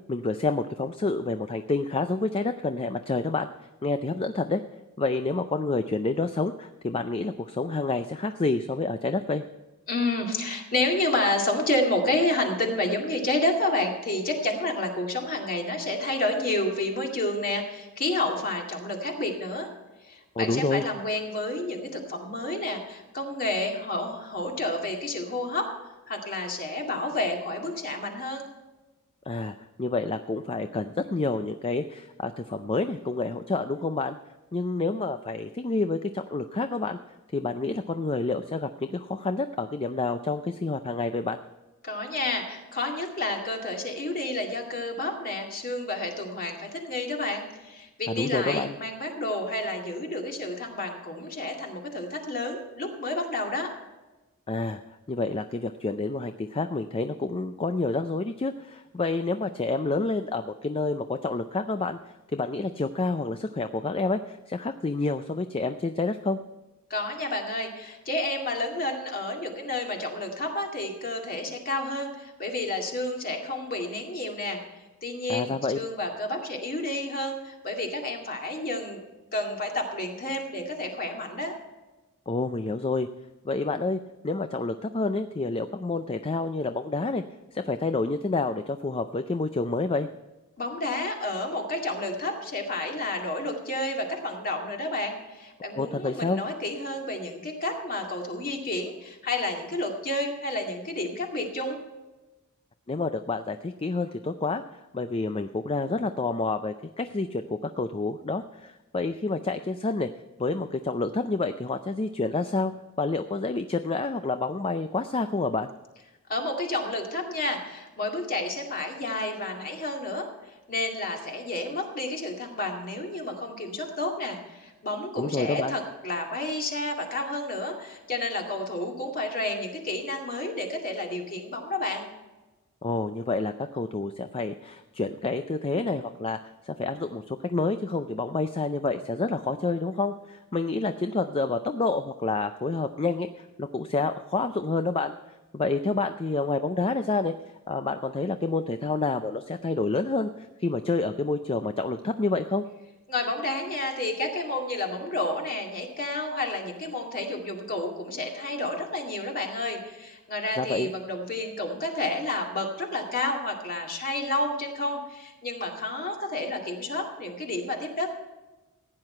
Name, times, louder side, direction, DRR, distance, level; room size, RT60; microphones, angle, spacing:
voice 1, 0.1-3.5 3.8-4.6 5.0-9.4 20.4-20.8 29.3-34.2 34.5-37.0 37.3-41.4 48.1-48.8 54.5-54.8 55.1-62.0 62.3-66.4 75.3-75.8 82.3-83.1 83.4-87.2 87.5-90.1 95.7-96.4 102.9-104.6 104.9-110.1 110.4-112.7 113.0-115.7 125.2-125.8 132.8-136.4 136.6-145.1 145.5-147.3 147.7-152.6 160.6-160.9, left 3 dB, 25° left, 9 dB, 0.4 m, -28 dB
voice 2, 9.9-19.7 20.0-25.7 26.1-28.4 41.8-53.7 66.9-74.6 75.0-79.0 79.3-81.5 90.6-101.8 116.3-120.3 120.7-132.0 153.1-168.1, left 2 dB, 40° left, 2 dB, 2.2 m, -30 dB
15.5 x 9.7 x 4.4 m, 1.1 s
head